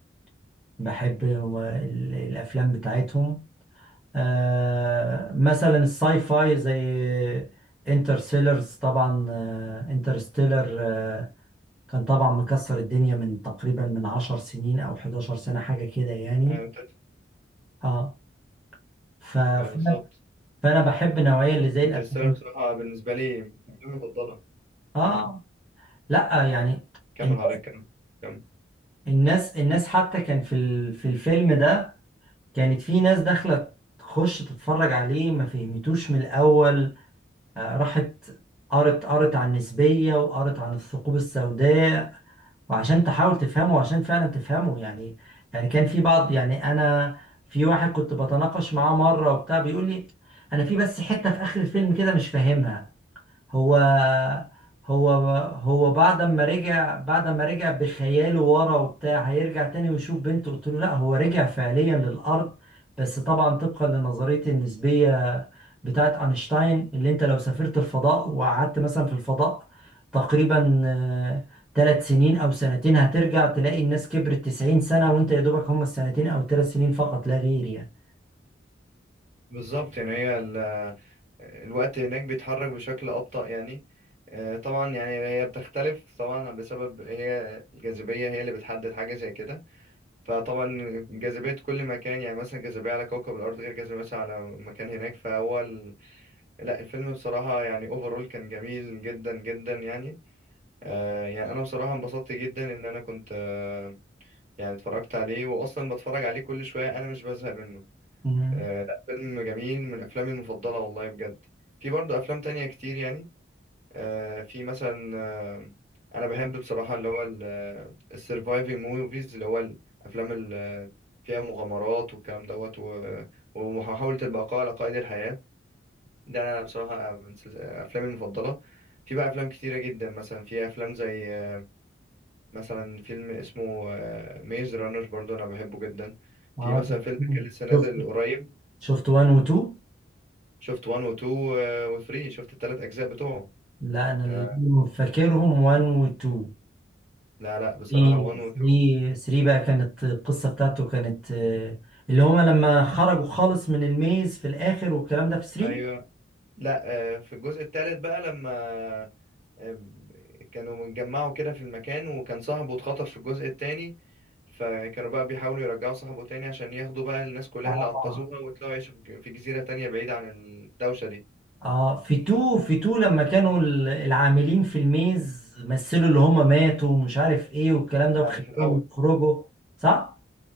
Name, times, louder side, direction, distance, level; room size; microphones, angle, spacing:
voice 1, 0.8-3.4 4.1-7.5 7.9-11.3 11.9-16.6 17.8-18.1 19.2-20.0 20.6-22.3 24.9-25.4 26.1-26.8 27.2-27.3 29.0-31.9 32.5-33.7 34.0-36.9 37.6-38.1 38.7-42.1 42.7-45.1 45.5-47.2 47.5-50.1 50.5-52.9 53.5-54.5 54.8-62.5 63.0-65.5 65.8-69.6 70.1-71.4 71.7-77.9 108.2-108.7 136.6-136.8 137.3-137.4 137.7-138.1 138.8-139.8 143.8-146.5 147.9-148.3 148.5-151.7 152.1-155.8 167.6-168.2 171.6-179.4 179.8-180.1, right 2 dB, 5° right, 0.9 m, -22 dB
voice 2, 16.5-16.8 19.6-20.0 21.8-24.4 25.0-25.2 27.2-27.6 28.2-28.4 79.5-81.1 81.4-83.8 84.3-89.9 90.2-96.3 96.6-100.1 100.8-103.9 104.6-107.8 108.5-111.3 111.8-113.3 113.9-115.7 116.1-119.7 120.1-120.9 121.2-123.3 123.5-125.4 126.3-128.8 129.1-131.6 132.5-136.1 136.6-138.5 140.6-143.5 144.3-144.5 147.4-148.7 155.6-156.0 156.6-159.1 159.6-160.1 160.5-163.9 164.5-171.2 178.2-178.8, equal, 40° right, 1.5 m, -31 dB
2.5 x 2.2 x 2.6 m
head